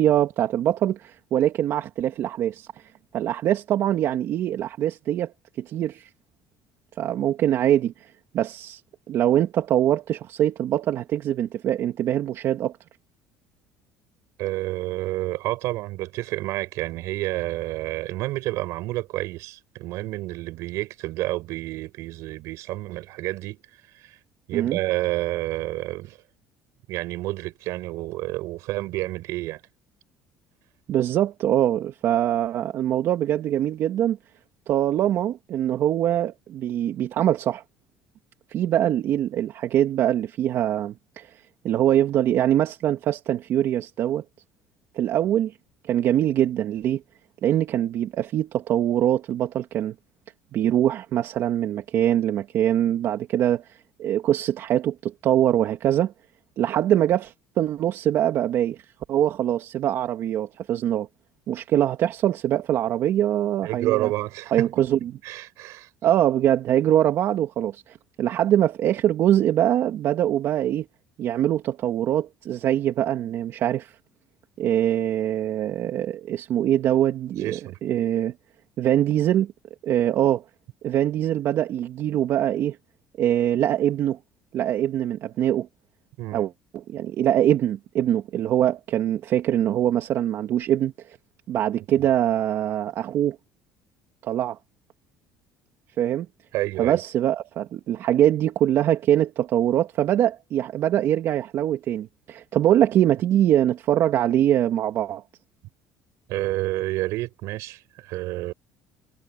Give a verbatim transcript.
بتاعة البطل، ولكن مع اختلاف الأحداث. فالأحداث طبعا يعني إيه، الأحداث ديت كتير، فممكن عادي. بس لو أنت طورت شخصية البطل هتجذب انتباه انتباه المشاهد أكتر. اه آه طبعا بتفق معاك. يعني هي المهم تبقى معمولة كويس. المهم ان اللي بيكتب ده او بي بي بيصمم الحاجات دي يبقى مم. يعني مدرك يعني و- وفاهم بيعمل ايه يعني. بالظبط اه، فالموضوع بجد جميل جدا طالما ان هو بي... بيتعمل صح. في بقى الايه الحاجات بقى اللي فيها، اللي هو يفضل يعني مثلا فاست اند فيوريوس دوت في الاول كان جميل جدا. ليه؟ لان كان بيبقى فيه تطورات، البطل كان بيروح مثلا من مكان لمكان، بعد كده آه، قصة حياته بتتطور وهكذا، لحد ما جه في النص بقى بقى بايخ. هو خلاص سباق عربيات حفظناه، مشكلة هتحصل سباق في العربية، هيجروا ورا هي... بعض. هينقذوا. اه بجد هيجروا ورا بعض وخلاص. لحد ما في اخر جزء بقى بدأوا بقى ايه، يعملوا تطورات زي بقى ان مش عارف إيه اسمه ايه دوت. جيسون. إيه فان ديزل. اه آه، فان ديزل بدأ يجيله بقى ايه، إيه لقى ابنه، لقى ابن من ابنائه، مم. او يعني لقى ابن ابنه اللي هو كان فاكر ان هو مثلا ما عندوش ابن. بعد كده اخوه طلع، فاهم؟ ايوه ايوه. فبس بقى فالحاجات دي كلها كانت تطورات، فبدأ يح... بدأ يرجع يحلو تاني. طب أقول لك إيه، ما تيجي نتفرج عليه مع بعض؟ آه يا ريت، ماشي. آه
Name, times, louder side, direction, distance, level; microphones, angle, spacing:
voice 1, 0.0-2.9 3.1-5.3 5.6-6.1 7.0-8.8 9.1-12.7 24.5-24.8 30.9-34.2 34.7-37.6 38.5-44.2 44.9-45.6 45.9-47.0 47.4-49.9 50.5-56.1 56.6-58.8 59.1-61.1 61.5-64.1 64.5-65.1 66.0-70.9 71.2-73.9 74.6-78.3 78.8-79.5 79.8-80.4 80.8-82.8 83.2-84.2 84.5-85.7 86.3-91.2 91.5-93.4 94.2-94.6 96.0-96.3 96.8-105.2, right 11 dB, 55° right, 2.3 m, -23 dB
voice 2, 14.4-23.6 23.9-24.2 24.5-26.2 26.9-29.6 63.6-64.8 65.2-65.9 77.4-77.8 86.2-86.5 96.5-97.0 106.3-108.5, right 18 dB, 75° right, 5.9 m, -29 dB
supercardioid pair, 105°, 5 cm